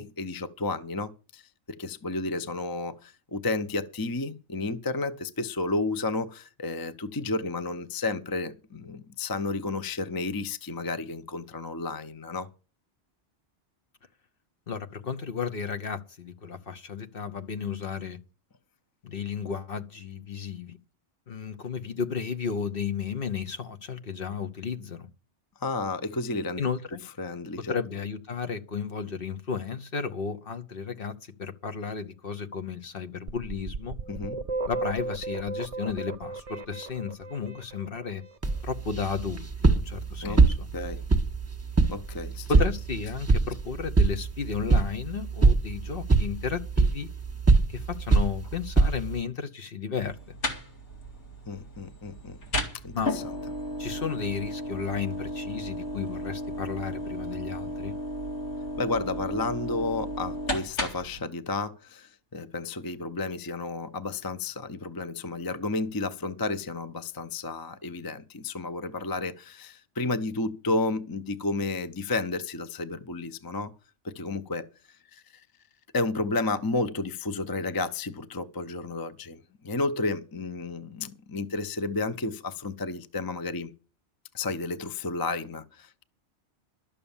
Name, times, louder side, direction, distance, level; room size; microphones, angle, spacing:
voice 1, 0.0-1.4 1.7-12.5 25.6-26.6 27.2-27.7 34.1-34.4 40.2-40.4 40.7-41.0 41.9-42.5 51.5-52.4 52.8-53.2 58.8-73.7 74.0-74.7 75.1-75.2 75.9-83.7 84.3-86.0, left 3 dB, 25° left, 0.6 m, -32 dB
voice 2, 14.7-18.2 19.0-20.8 21.3-25.1 26.6-27.0 27.7-34.0 34.7-38.2 38.6-40.6 42.5-47.1 47.7-50.1 52.9-53.1 53.8-58.0, left 6 dB, 55° left, 1.1 m, -33 dB
sound 1, 33.3-38.1, right 3 dB, 35° right, 0.7 m, -34 dB
sound 2, 38.4-49.2, right 3 dB, 15° right, 1.3 m, -24 dB
sound 3, 50.0-61.2, left 1 dB, 80° left, 2.8 m, -34 dB
12.5 x 6.9 x 7.1 m
omnidirectional pair, 1.2 m